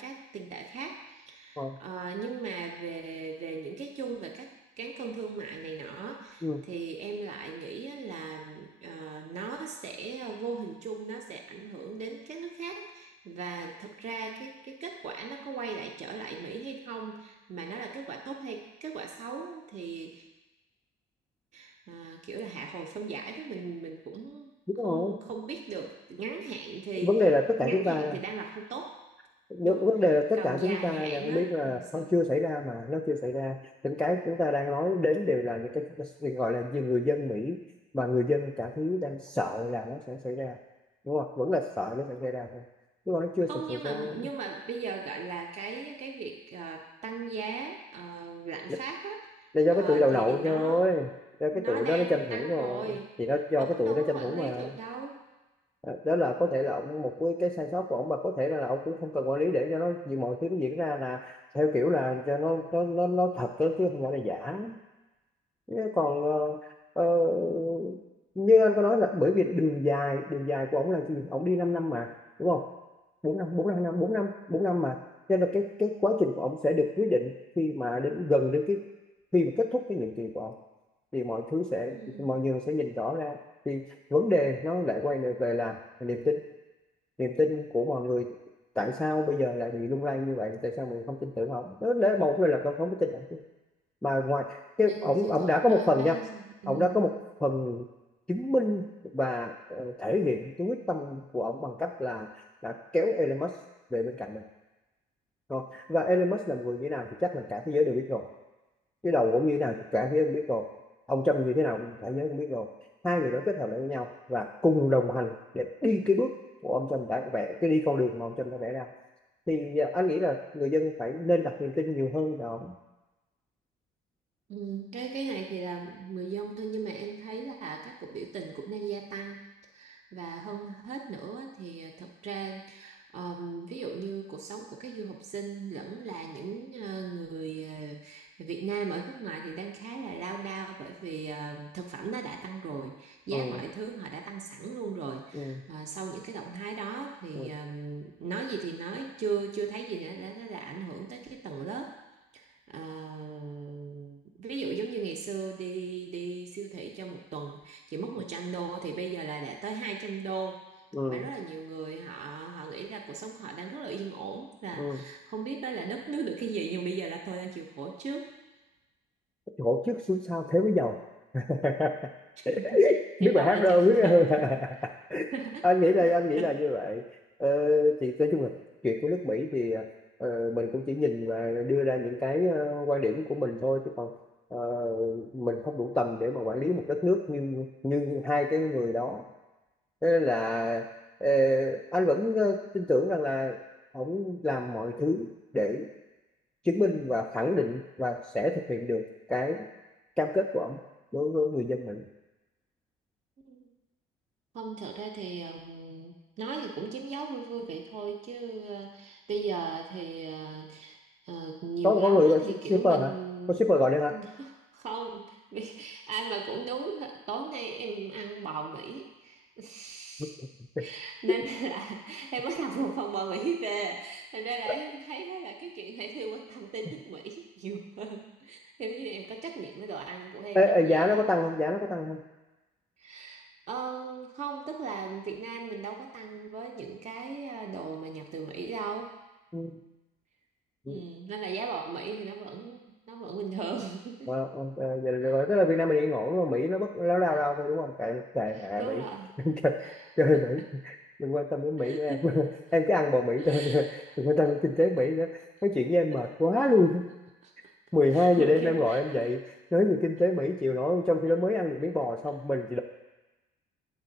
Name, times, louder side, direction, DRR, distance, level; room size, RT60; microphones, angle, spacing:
voice 1, 0.0-20.3 21.5-24.5 24.8-27.2 27.6-29.0 29.6-29.9 30.4-32.1 43.5-50.8 51.5-53.1 53.6-55.2 81.9-82.3 94.9-97.0 124.5-129.4 129.7-152.0 152.3-168.4 172.4-172.8 173.2-174.5 175.3-175.7 176.0-176.5 192.4-192.5 196.8-197.0 203.5-203.7 204.5-211.0 211.2-213.6 214.1-220.4 220.8-231.3 233.0-239.2 240.9-242.8 243.1-244.3 248.5-249.3 249.8-250.0 250.3-250.4 251.8-252.3 253.4-253.8 257.4-257.5 258.1-259.3 261.3-261.4, right 5 dB, 45° right, 2 dB, 0.5 m, -38 dB
voice 2, 24.8-25.2 27.0-28.1 29.5-33.6 33.8-37.6 37.9-40.6 41.1-42.6 43.1-44.2 49.5-51.1 51.4-54.7 55.8-64.7 65.7-66.6 67.0-68.0 68.4-72.1 72.4-72.6 73.2-75.0 75.3-78.8 79.3-80.5 81.1-83.4 83.7-83.8 84.1-86.4 87.2-88.3 88.8-93.4 94.0-96.2 96.7-97.1 97.4-97.8 98.3-98.8 99.1-102.3 102.6-103.5 103.9-104.4 105.5-108.3 109.0-110.6 111.1-112.7 113.0-116.3 116.6-118.9 119.5-122.7 143.3-143.6 145.3-145.6 147.4-147.5 160.9-161.3 164.8-165.0 169.6-170.9 171.3-171.9 172.5-174.7 175.1-175.3 175.6-177.0 177.4-178.5 178.8-179.9 180.2-184.1 184.5-189.2 190.0-190.8 191.2-193.6 193.9-195.3 195.5-195.9 196.6-199.0 199.3-199.7 200.2-200.8 201.1-202.0 211.8-213.1 213.5-214.1 220.2-220.5 220.8-220.9 230.5-232.2 239.5-239.8 240.9-241.0 244.3-249.0 249.4-250.9 251.2-257.0 257.9-259.4 259.7-262.8, left 2 dB, 5° left, 0 dB, 0.3 m, -27 dB
8.2 x 3.4 x 3.9 m, 1.1 s
cardioid pair, 110°, 17 cm